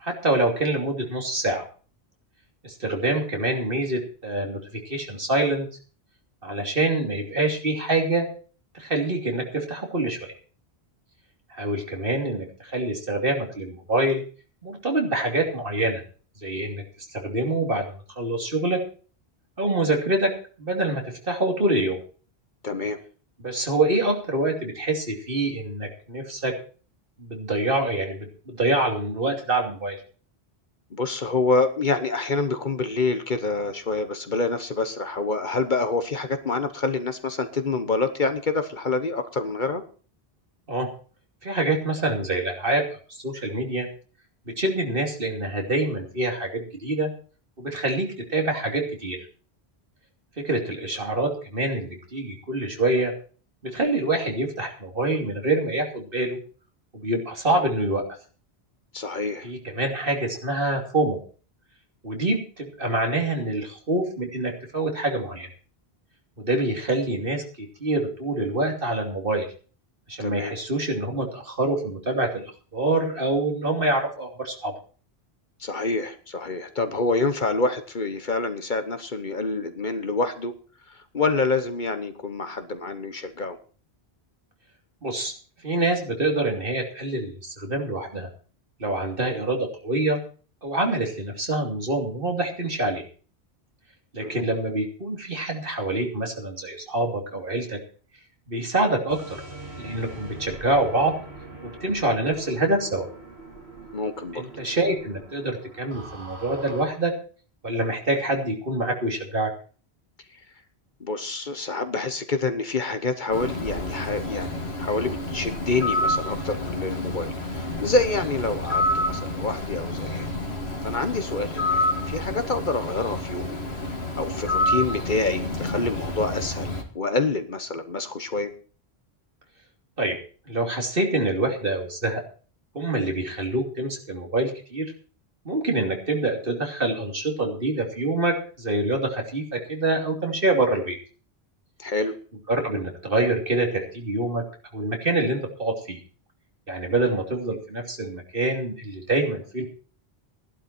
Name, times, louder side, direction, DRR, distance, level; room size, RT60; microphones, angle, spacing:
voice 1, 0.0-1.6 2.6-4.6 4.8-5.7 6.4-8.3 8.7-10.3 11.5-14.2 14.6-16.0 16.4-18.8 19.6-20.3 20.6-22.0 23.4-26.5 27.2-30.0 40.7-40.9 41.4-42.8 43.1-43.9 44.6-47.1 47.6-49.2 50.4-53.1 53.7-56.4 56.9-58.0 59.4-61.2 62.0-65.5 66.4-69.5 70.1-72.4 72.7-74.7 85.0-85.3 85.6-88.3 88.8-90.2 90.6-93.0 94.1-97.8 98.5-99.4 99.8-101.1 101.6-103.1 104.3-107.1 107.6-109.5 130.0-130.1 130.5-132.2 132.7-134.9 135.4-141.0 142.5-144.4 144.7-146.0 146.7-149.6, right 2 dB, 60° right, 1 dB, 3.1 m, -26 dB
voice 2, 22.6-23.0 30.9-39.8 58.9-59.5 70.2-70.5 75.6-80.5 80.9-83.6 94.2-94.4 103.9-104.4 111.0-114.5 114.8-120.3 120.8-123.6 124.2-128.5 141.8-142.1, left 3 dB, 50° left, 9 dB, 1.2 m, -27 dB
sound 1, 99.1-106.8, right 2 dB, 80° right, 3.5 m, -42 dB
Bird, 113.3-126.8, left 1 dB, 80° left, 2.5 m, -28 dB
15.0 x 11.5 x 4.4 m, 0.40 s
omnidirectional pair, 1.1 m